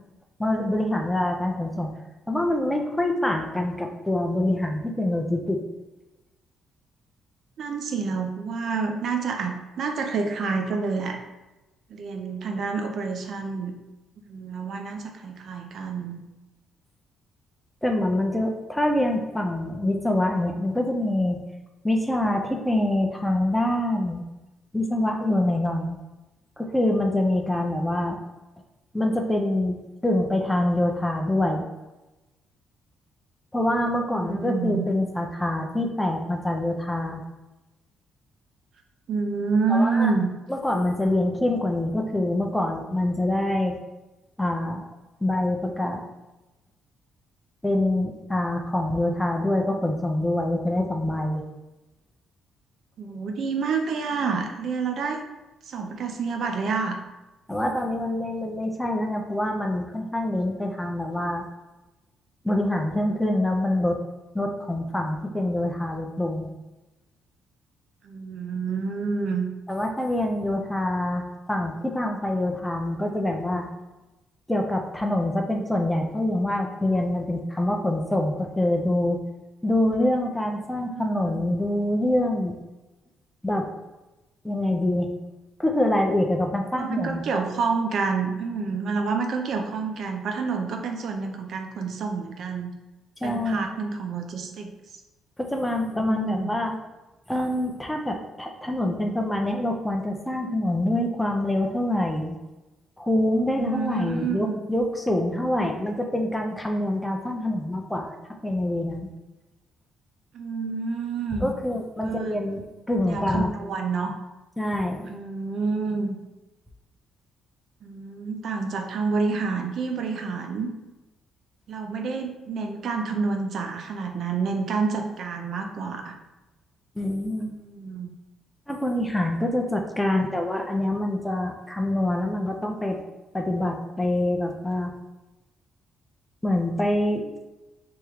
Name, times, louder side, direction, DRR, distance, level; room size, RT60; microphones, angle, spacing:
voice 1, 0.4-1.9 2.3-5.6 17.8-21.4 21.8-24.2 24.7-26.0 26.6-28.2 28.9-31.6 33.5-37.2 39.7-40.1 40.5-43.8 44.4-44.8 45.2-46.0 47.6-51.4 57.5-61.4 62.4-64.0 64.3-66.5 69.7-73.7 74.5-79.2 79.6-82.6 83.4-83.7 84.4-85.1 85.6-87.2 93.2-93.6 95.4-96.8 97.3-102.4 103.0-108.1 108.4-109.1 111.4-113.5 114.6-115.1 127.0-127.5 128.7-133.0 133.3-134.9 136.4-137.3, left 1 dB, 5° left, 2 dB, 0.6 m, -25 dB
voice 2, 7.6-11.2 11.9-13.7 14.3-16.2 34.1-34.9 39.1-40.3 53.0-55.2 55.6-57.0 68.0-69.5 80.9-81.5 86.7-92.7 93.2-94.7 95.9-96.6 103.6-104.6 110.3-111.5 112.0-112.4 113.0-114.1 115.0-116.2 117.8-120.7 121.7-126.1 127.5-128.1 130.1-130.3, right 4 dB, 55° right, 4 dB, 0.6 m, -28 dB
3.5 x 3.1 x 4.6 m, 1.0 s
cardioid pair, 120°, 0 cm